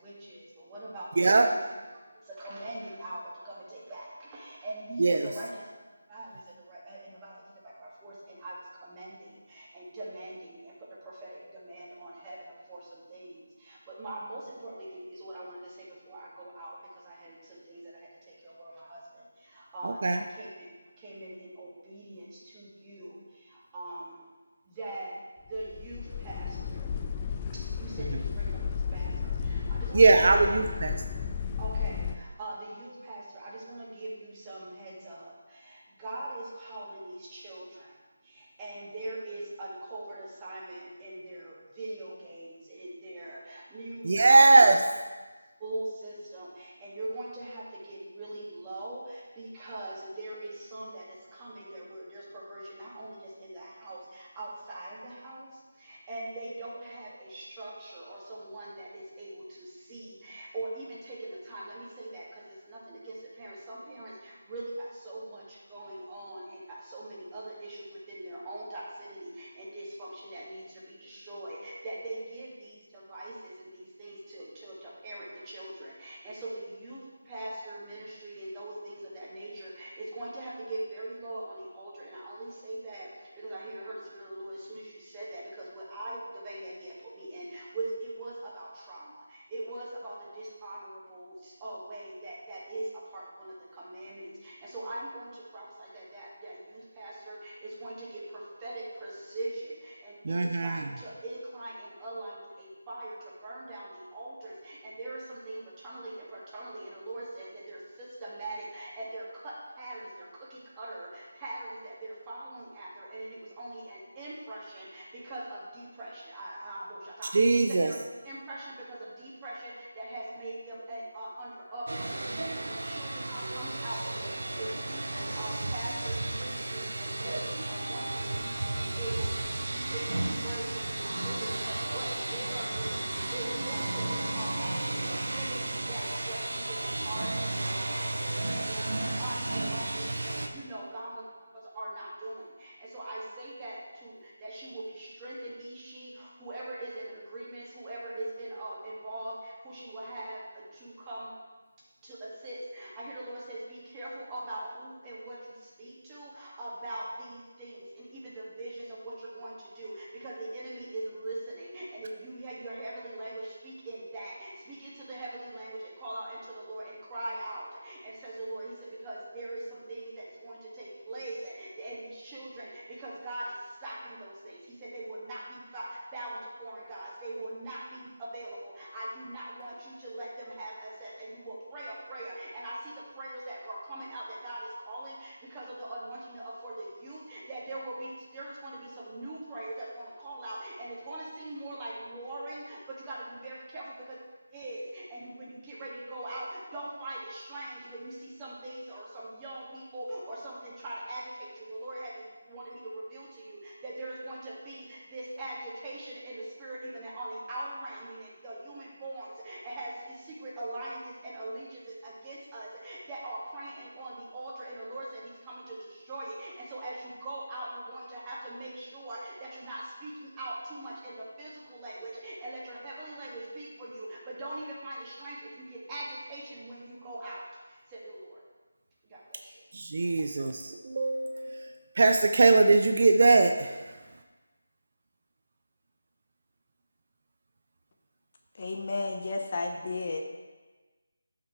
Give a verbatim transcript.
witches, but what about the Yep. righteous? It's a commanding hour to come and take back. And these are the Yes. righteous violence and the, ri- uh, and the violence in the back by force. And I was commanding and demanding and put the prophetic demand on heaven for some things. But my most importantly thing is what I wanted to say before I go out, because I had some things that I had to take care of with my husband. Um, and I Okay. came in came in in obedience to you. Um, that the youth pastor, you said you was bringing up this pastor. I just want to Yeah, give our youth pastor. Okay, uh, the youth pastor, I just want to give you some heads up. God is calling these children, and there is a covert assignment in their video games, in their music, in their Yes. school system, and you're going to have to get really low, because there is some that is coming there where there's perversion not only just in the house, outside of the house, and they don't have a structure or someone that is able to see or even taking the time. Let me say that, because it's nothing against the parents. Some parents really got so much going on and got so many other issues within their own toxicity and dysfunction that needs to be destroyed, that they give these devices and these things to, to, to parent the children. And so the youth pastor ministry and those things of that nature is going to have to get very low on the altar. And I only say that because I hear heard the Spirit of the Lord as soon as you said that, because what I the vein that he had put me in was it was about trauma. It was about the dishonorable uh, way that that is a part of one of the commandments. And so I'm going to prophesy that that that youth pastor is going to get prophetic precision and insight Mm-hmm. to incline and align with a fire to burn down the altars. And there are some things maternally and paternally, and the Lord said that they're systematic and they're cut patterns, they're cookie cutter patterns that they're following after. And it was only an impression because of depression. I, I, he said they're Jesus. impression because of depression that has made them uh, uh, under oppression. And these children are coming out, and the, the youth uh, pastors, ministries, and ministers are going to need to be able to be able to pray for these children, because what they are doing is going to be uh, actually getting that what even the artists and you know godmothers are not doing. And so I say that to that she will be strengthened, he, she, whoever is in agreements, whoever is in uh, involved, who she will have uh, to come to assist. I hear the Lord says, be careful about who and what you speak to about these things, and even the visions of what you're going to do, because the enemy is listening. And if you have your heavenly language, speak in that, speak into the heavenly language and call out into the Lord and cry out. And says the Lord, he said, because there is some things that is going to take place and these children, because God is stopping those things. He said they will not be bowing to foreign gods. They will not be available. I do not want you to let them have access, and you will pray a prayer. And I see the prayers that are coming out that God is calling because of the anointing of for the youth, that there will be there is going to be some new prayers that are going to call out, and it's going to seem more like warring, but you got to be very careful, because is and you when you get ready to go out, don't find it strange when you see some things or some young people or something try to agitate you. The Lord had to wanted me to reveal to you that there is going to be this agitation in the spirit, even on the outer realm, meaning the human forms has secret alliances and allegiances against us that are praying and on the altar, and the Lord said he's coming to destroy it. And so as you go out, you're going to have to make sure that you're not speaking out too much in the physical language, and let your heavenly language speak for you. But don't even find it strange if you get agitation when you go out, said the Lord. God bless you. Jesus. Pastor Kayla, did you get that? Amen. Yes, I did.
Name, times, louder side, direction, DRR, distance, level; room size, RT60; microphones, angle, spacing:
voice 1, 0.0-1.1 1.9-5.7 6.1-10.7 11.0-16.8 17.0-20.7 21.0-24.2 24.7-25.2 25.5-26.9 27.8-30.6 31.6-37.9 38.2-44.6 45.6-118.0 118.2-141.2 141.5-151.3 152.0-194.2 194.5-227.4 227.7-228.4 229.1-229.5, right 1 dB, 15° right, -7 dB, 2.0 m, -41 dB
voice 2, 1.2-1.5 5.0-5.3 19.8-20.2 29.9-31.0 44.0-44.8 100.2-100.9 117.3-117.9 229.7-233.8, right 3 dB, 50° right, 6 dB, 0.5 m, -21 dB
sound 1, 25.6-32.2, left 6 dB, 20° left, 0.4 m, -33 dB
sound 2, 121.9-140.5, right 2 dB, 65° right, 0.9 m, -33 dB
voice 3, 238.6-240.2, left 3 dB, 40° left, 3 dB, 0.9 m, -32 dB
11.5 x 5.8 x 3.2 m, 1.3 s
figure-of-eight pair, 165°, 0 cm